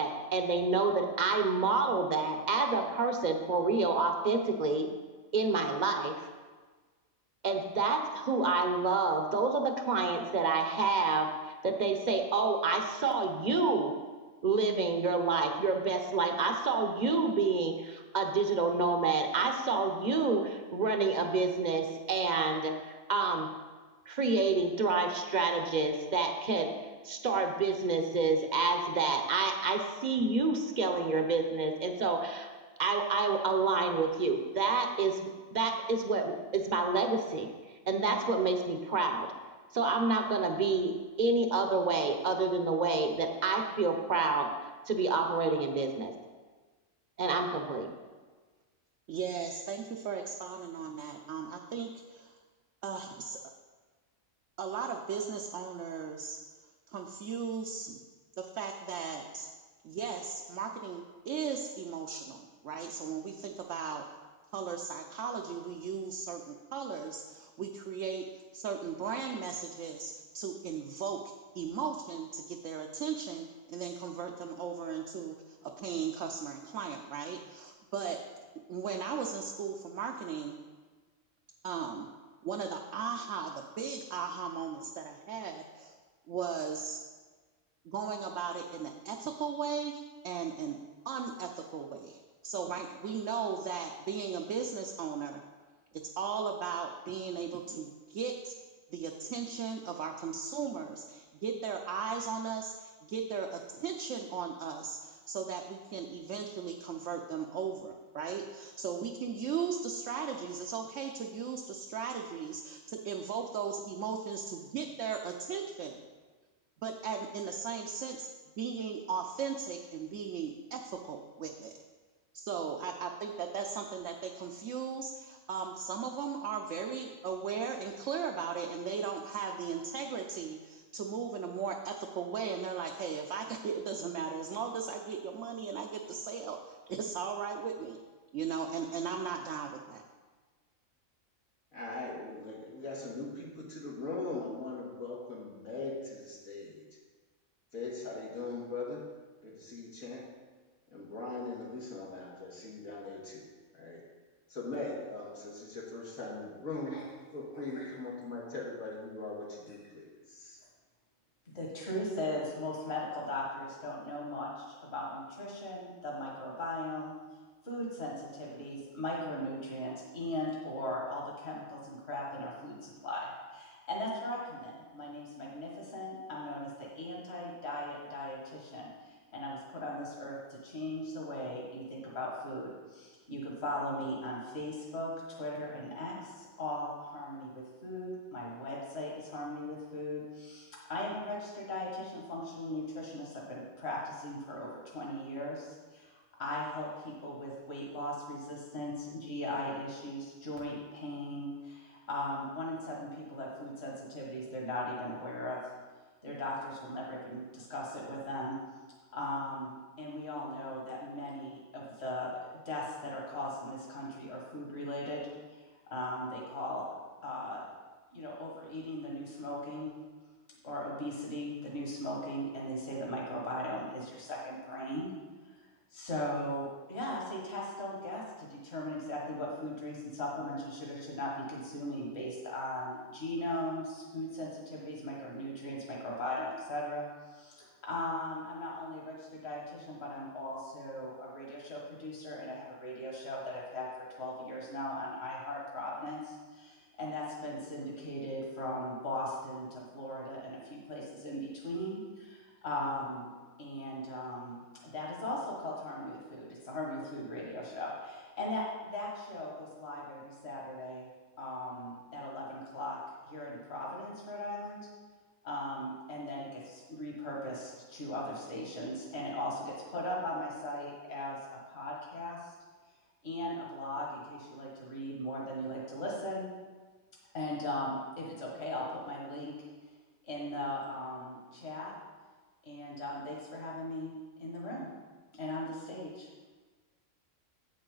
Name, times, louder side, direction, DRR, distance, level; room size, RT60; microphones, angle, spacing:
voice 1, 0.0-4.9 5.3-6.1 7.4-13.9 14.4-23.5 24.1-26.7 27.0-32.5 32.8-35.2 35.5-37.5 37.9-39.3 39.7-40.9 41.2-44.5 44.9-46.1 47.2-47.9, right 4 dB, 40° right, 5 dB, 0.7 m, -29 dB
voice 2, 49.1-52.4 52.8-53.4 54.6-56.4 56.9-58.0 58.4-59.5 59.8-64.2 64.5-71.2 71.5-78.2 78.7-80.6 81.6-82.1 82.4-85.9 86.3-87.0 87.8-90.8 91.0-95.4 95.9-98.5 98.9-116.0 116.8-118.3 118.6-121.7 122.3-138.0 138.3-140.0, right 7 dB, 70° right, 2 dB, 0.9 m, -37 dB
voice 3, 141.7-146.8 147.7-149.0 149.4-150.3 150.9-153.5 153.7-154.0 154.5-157.0 157.3-160.6, left 3 dB, 85° left, -3 dB, 2.4 m, -40 dB
voice 4, 157.5-157.9 161.5-167.1 167.6-205.6 206.2-208.6 209.1-215.2 215.5-215.6 215.9-216.9 217.2-217.6 218.1-219.9 220.6-225.1 225.9-253.3 253.6-261.0 261.4-263.0 263.3-264.8 265.4-271.4 271.7-272.5 273.2-276.5 277.3-279.7 280.2-281.9 282.6-284.1 284.4-284.9 285.3-286.3, left 1 dB, 50° left, -3 dB, 2.0 m, -38 dB
8.7 x 8.1 x 3.9 m, 1.4 s
omnidirectional pair, 1.4 m